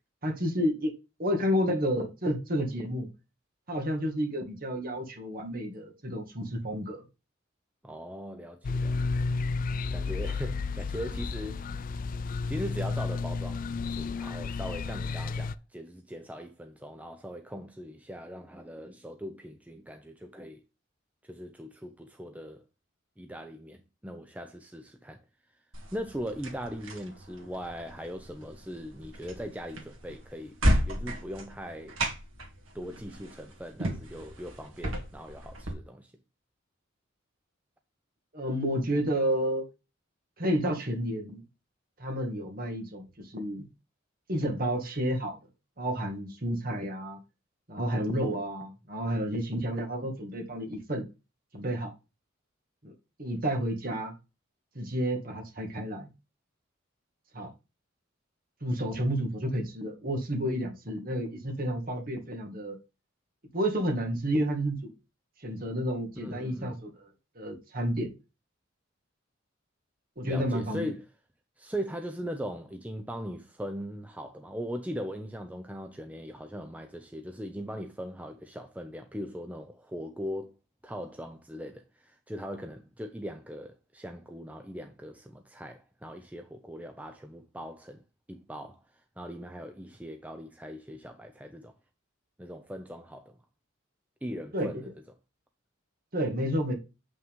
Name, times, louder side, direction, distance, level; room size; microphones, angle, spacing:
voice 1, 0.2-0.9 1.2-3.1 3.7-7.0 38.3-39.7 40.4-41.4 42.0-43.7 44.3-45.4 45.8-47.2 47.7-51.1 51.5-51.9 52.8-52.9 53.2-54.1 54.7-56.1 57.3-57.5 58.6-62.8 63.5-64.9 65.4-66.9 67.4-68.1 70.2-70.9 94.5-94.7 96.1-96.7, equal, 45° right, 2.2 m, -30 dB
voice 2, 7.8-9.1 9.9-11.6 12.5-20.6 21.2-22.6 23.2-25.2 25.9-30.6 30.8-32.0 32.7-36.1 66.2-66.8 70.3-71.0 71.6-80.5 80.8-88.0 88.3-88.8 89.2-91.7 92.4-93.4 94.2-94.9, equal, 10° right, 0.7 m, -40 dB
sound 1, 8.6-15.5, left 4 dB, 40° left, 0.4 m, -32 dB
sound 2, 25.7-35.7, equal, 85° right, 2.2 m, -34 dB
7.8 x 5.8 x 3.7 m
head